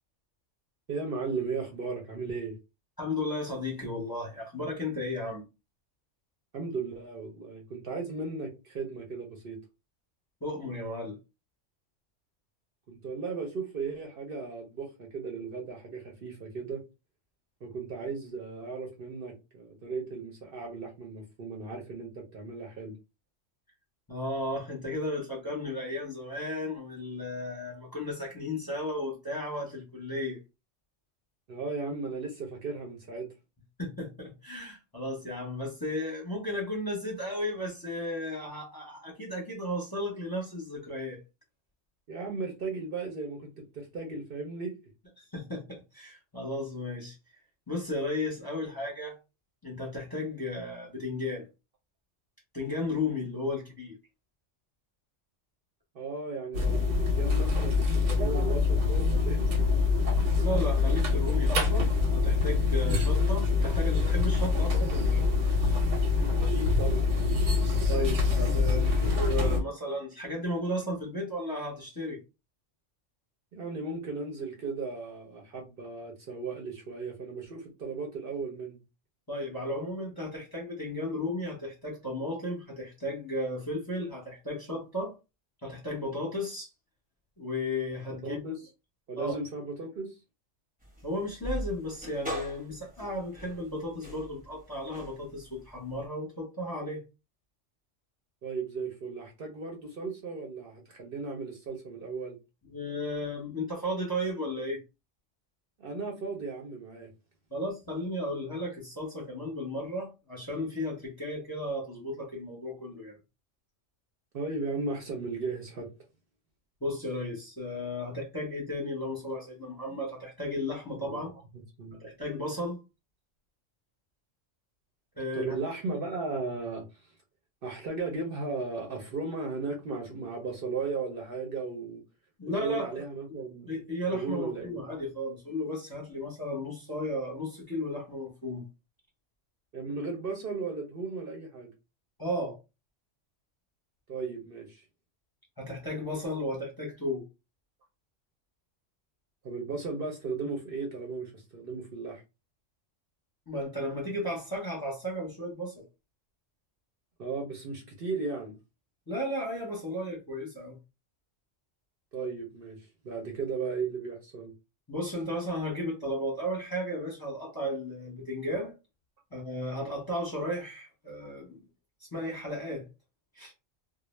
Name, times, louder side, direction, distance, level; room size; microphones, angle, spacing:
voice 1, 0.9-2.6 6.5-9.6 12.9-16.8 17.6-22.9 31.5-33.3 42.1-44.7 55.9-59.7 66.5-67.1 73.5-78.8 88.2-88.6 89.1-90.2 98.4-102.4 105.8-107.1 114.3-115.9 121.0-121.2 121.8-122.0 125.3-126.8 127.6-132.0 132.5-133.7 134.1-134.8 139.7-141.7 144.1-144.8 149.4-152.2 157.2-158.6 162.1-162.8 163.0-164.5, right 4 dB, 55° right, 0.8 m, -36 dB
voice 2, 3.0-5.4 10.4-11.2 24.1-30.4 33.8-41.2 45.2-47.2 47.7-49.2 49.6-51.5 52.5-54.0 60.4-65.2 67.9-72.2 79.3-85.1 85.6-86.7 87.4-88.4 89.2-89.4 91.0-97.0 102.7-104.8 107.5-113.2 116.8-121.3 121.9-122.8 125.2-125.6 132.4-133.0 133.3-133.4 133.6-138.6 142.2-142.6 145.6-147.2 153.5-155.8 159.1-160.7 164.9-168.7 169.3-171.7 172.0-172.8 173.3-173.5, left 1 dB, 20° left, 0.7 m, -34 dB
sound 1, 56.5-69.6, left 4 dB, 85° right, 1.1 m, -25 dB
sound 2, 90.8-96.1, equal, 10° right, 0.7 m, -41 dB
2.3 x 2.0 x 3.1 m
omnidirectional pair, 1.3 m